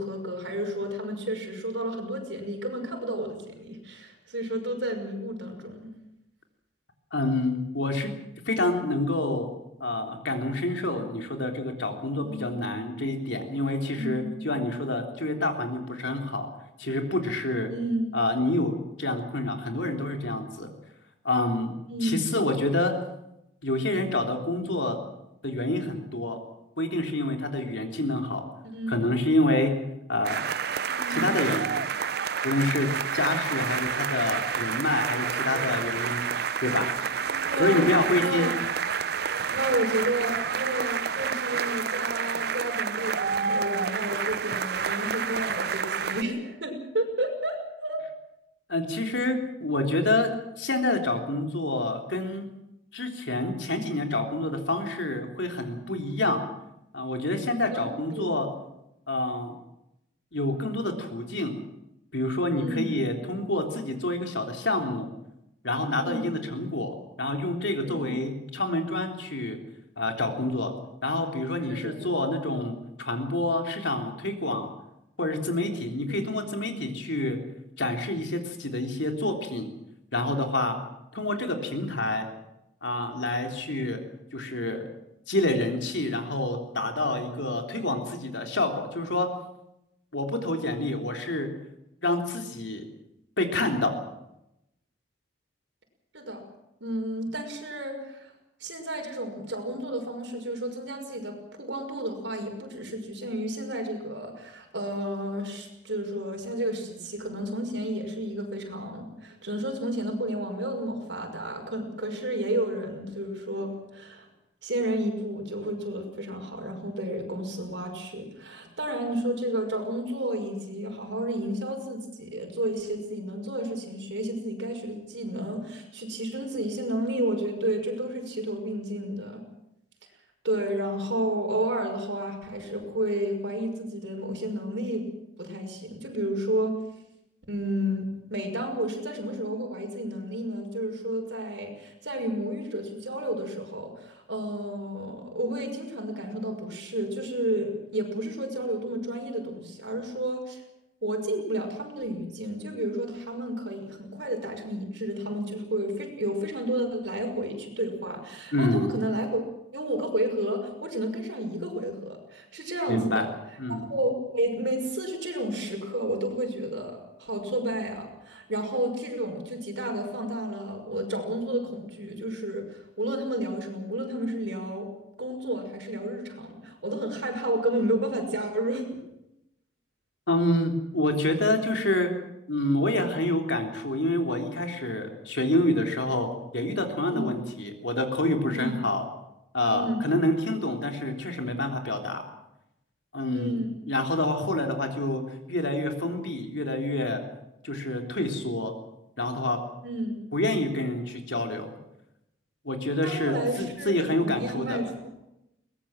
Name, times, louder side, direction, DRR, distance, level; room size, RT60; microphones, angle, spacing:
voice 1, 0.0-5.9 12.2-12.4 14.0-14.6 17.7-18.1 21.9-22.3 28.6-29.1 30.9-31.2 37.4-37.9 38.2-38.5 39.5-48.0 57.7-58.3 62.5-63.0 66.0-66.3 67.8-68.1 71.7-72.1 76.1-76.3 96.1-96.4 96.8-98.3 98.6-114.3 114.6-129.4 130.4-135.1 135.4-136.8 137.5-150.6 151.0-159.4 159.7-163.3 163.7-174.9 175.2-178.9 187.1-187.3 188.5-188.8 189.7-190.1 193.3-193.7 199.8-200.3 203.0-205.1, right 1 dB, 80° right, 3 dB, 5.8 m, -31 dB
voice 2, 7.1-8.1 8.5-9.5 9.8-16.5 16.8-17.7 18.1-20.7 21.2-21.7 22.0-23.0 23.6-25.0 25.4-26.4 26.8-28.5 28.9-29.8 30.1-30.4 31.2-31.8 32.4-36.2 36.6-36.9 37.6-38.6 48.7-52.5 52.9-56.4 56.9-58.5 59.1-59.6 60.3-61.6 62.1-65.1 65.6-69.6 70.0-70.7 71.0-74.7 75.2-77.4 77.8-79.7 80.1-80.8 81.1-82.3 82.8-84.0 84.3-84.8 85.3-89.3 90.1-91.5 92.0-92.8 93.4-94.0 158.5-158.9 162.9-163.3 163.6-163.9 180.3-182.1 182.5-189.0 189.5-192.2 193.1-195.2 195.5-197.2 197.6-198.7 199.2-199.6 200.3-201.7 202.6-204.8, left 2 dB, 80° left, 4 dB, 3.7 m, -27 dB
sound 1, 30.2-46.2, right 6 dB, 60° right, 0.8 m, -29 dB
22.0 x 19.5 x 7.7 m, 0.84 s
head